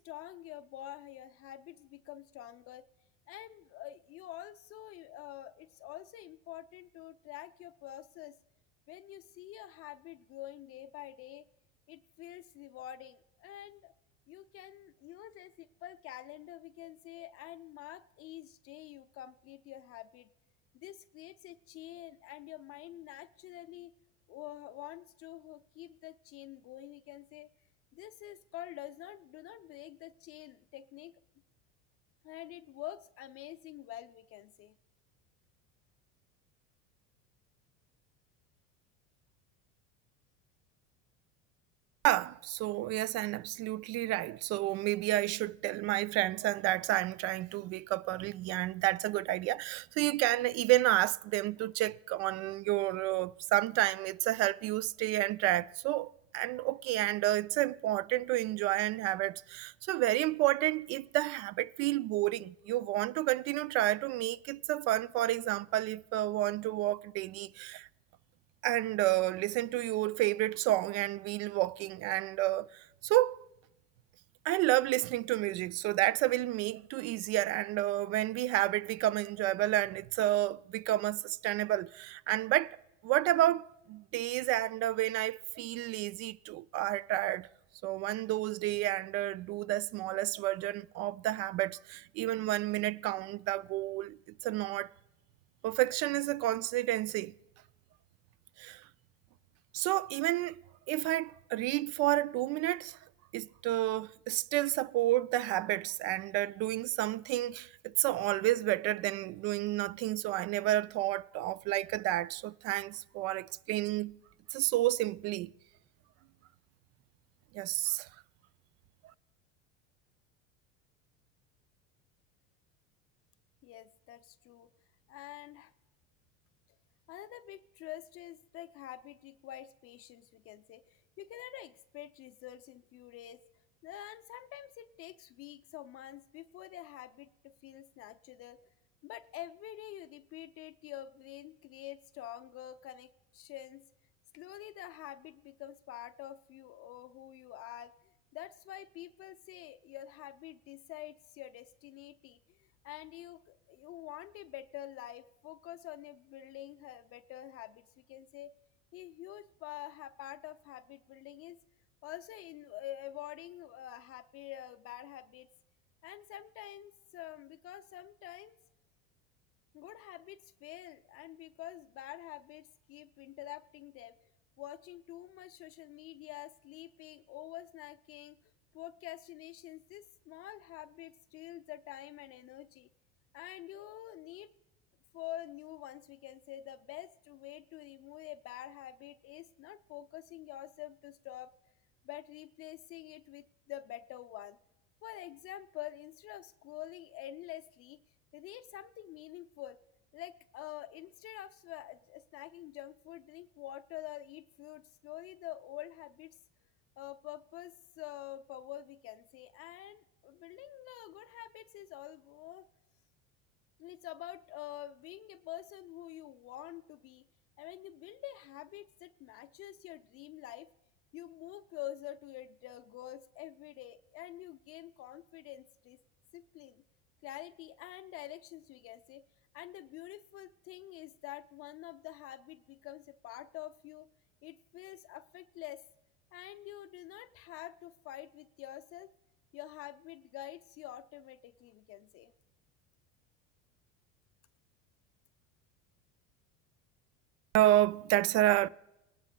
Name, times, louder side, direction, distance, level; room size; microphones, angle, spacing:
voice 1, 0.0-2.9 3.3-8.4 8.9-11.4 11.9-13.9 14.3-20.3 20.7-23.9 24.3-27.5 27.9-31.1 32.2-34.8 123.6-124.7 125.1-125.7 127.1-133.4 133.8-138.6 139.0-143.9 144.3-147.9 148.3-158.5 158.9-161.6 162.0-165.5 166.0-168.6 169.7-174.2 174.6-178.4 178.7-182.9 183.3-184.5 185.1-191.6 192.0-194.6 195.0-198.0 198.3-199.8 200.1-206.4 207.0-212.7 213.8-217.3 217.6-220.7 221.1-226.0 226.3-226.8 227.2-229.2 229.5-234.1 234.4-235.8 236.3-239.1 239.5-242.3, left 13 dB, 45° left, 0.5 m, -47 dB
voice 2, 42.0-67.9 68.6-73.4 74.4-82.8 83.0-87.5 87.8-94.2 94.4-94.9 95.6-97.3 98.6-98.8 99.7-100.6 100.9-103.0 103.3-114.2 114.5-115.5 117.5-118.1 247.5-248.7, right 15 dB, 50° right, 0.4 m, -30 dB
19.5 x 11.0 x 2.2 m
supercardioid pair, 110°, 34 cm